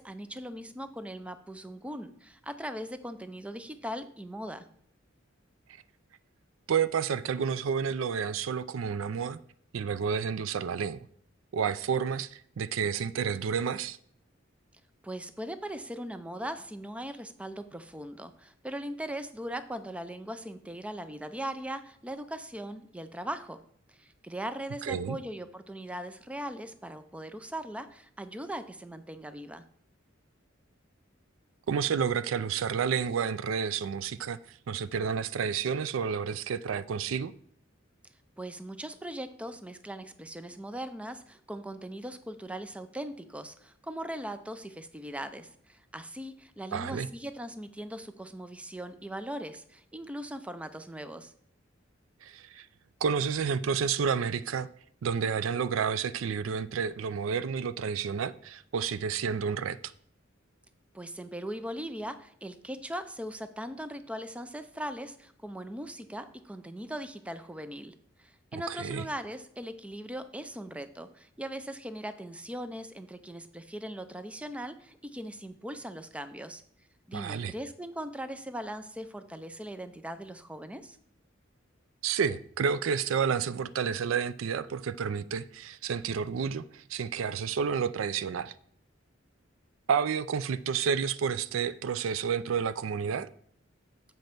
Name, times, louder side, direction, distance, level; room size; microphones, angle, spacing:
voice 1, 0.0-4.7 15.0-23.6 23.9-29.6 38.4-51.3 60.9-67.9 68.2-76.6 77.1-81.0, right 1 dB, 5° right, 0.5 m, -39 dB
voice 2, 6.7-9.4 9.7-11.0 11.5-14.0 24.8-25.2 31.7-37.3 46.7-47.1 52.2-52.7 53.0-54.7 55.0-59.8 68.5-69.0 77.1-77.5 82.0-88.5 89.9-93.3, right 6 dB, 90° right, 0.4 m, -30 dB
7.5 x 5.3 x 5.9 m
head